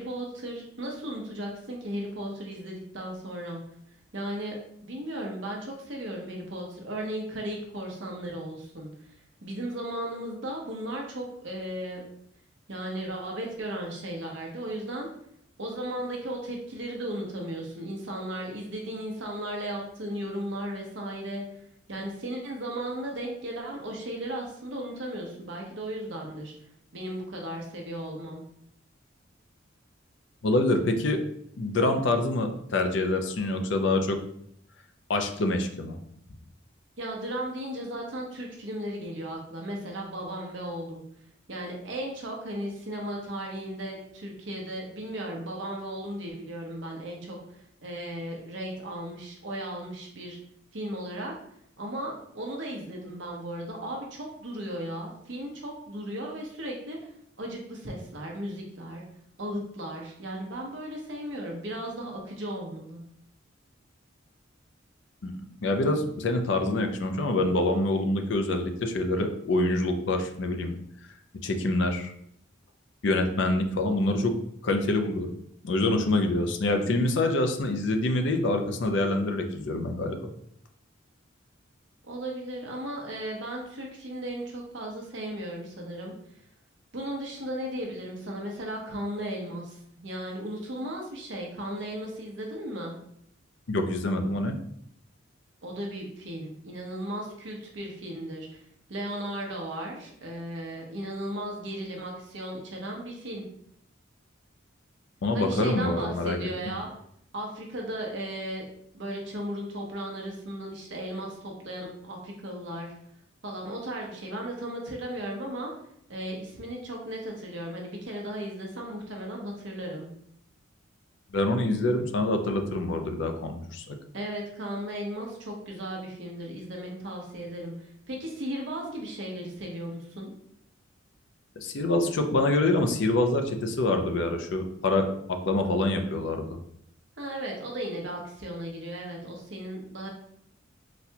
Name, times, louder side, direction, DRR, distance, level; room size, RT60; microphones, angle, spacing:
voice 1, 0.0-3.6 4.1-4.6 4.8-8.9 9.4-12.0 12.7-15.1 15.6-21.4 21.9-26.5 26.9-28.4 37.0-41.0 41.5-50.4 50.7-51.3 51.8-57.0 57.4-59.0 59.4-63.0 82.1-86.1 86.9-92.9 95.6-98.6 98.9-103.5 105.3-106.9 107.3-108.7 108.9-112.9 113.4-115.7 116.1-120.1 124.1-130.3 137.2-140.1, right 1 dB, 70° right, 0 dB, 0.8 m, -36 dB
voice 2, 30.4-31.2 31.6-34.2 35.1-36.0 65.2-65.4 65.6-70.8 71.4-72.1 73.0-74.3 74.6-75.3 75.6-80.3 93.7-94.6 105.2-106.4 121.3-124.0 131.6-136.5, left 2 dB, 65° left, 5 dB, 0.5 m, -26 dB
4.1 x 2.2 x 2.8 m, 0.69 s
head